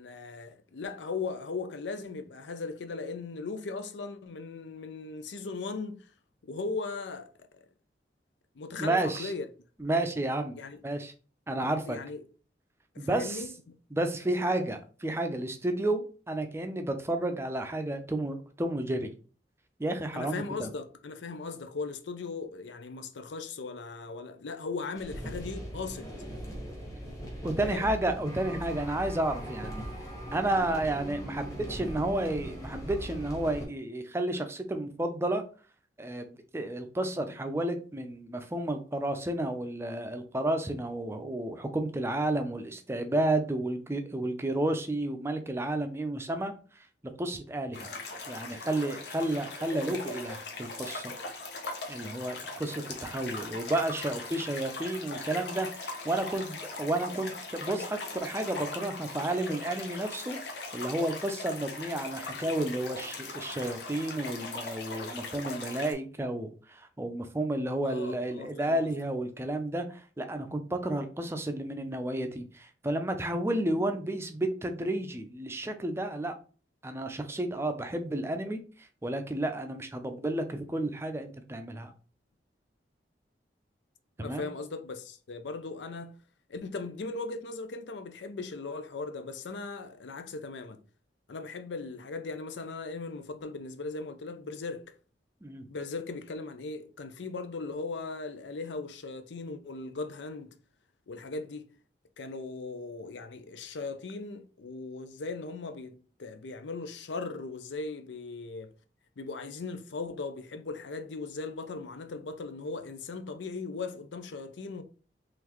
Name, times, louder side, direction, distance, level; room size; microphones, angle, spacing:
voice 1, 0.0-6.1 6.4-7.6 8.6-9.4 10.6-10.8 11.5-12.2 12.9-13.5 20.1-26.1 27.6-27.9 67.8-68.8 84.2-86.2 86.5-90.8 91.3-94.9 95.6-100.6 101.1-101.7 102.2-108.7 109.2-114.8, left 3 dB, 80° left, 0.5 m, -38 dB
voice 2, 8.8-9.3 9.8-10.6 10.8-11.1 11.5-12.0 13.0-13.4 13.9-19.1 19.8-20.7 27.4-29.8 30.3-35.4 36.0-46.5 47.2-47.9 48.3-51.1 51.9-60.4 60.7-76.3 76.8-81.9 84.2-84.5 95.4-95.7, right 1 dB, 15° right, 0.5 m, -31 dB
sound 1, 25.0-33.6, equal, 20° left, 1.1 m, -40 dB
sound 2, 47.7-65.9, left 3 dB, 65° left, 0.9 m, -40 dB
3.9 x 3.1 x 3.0 m
head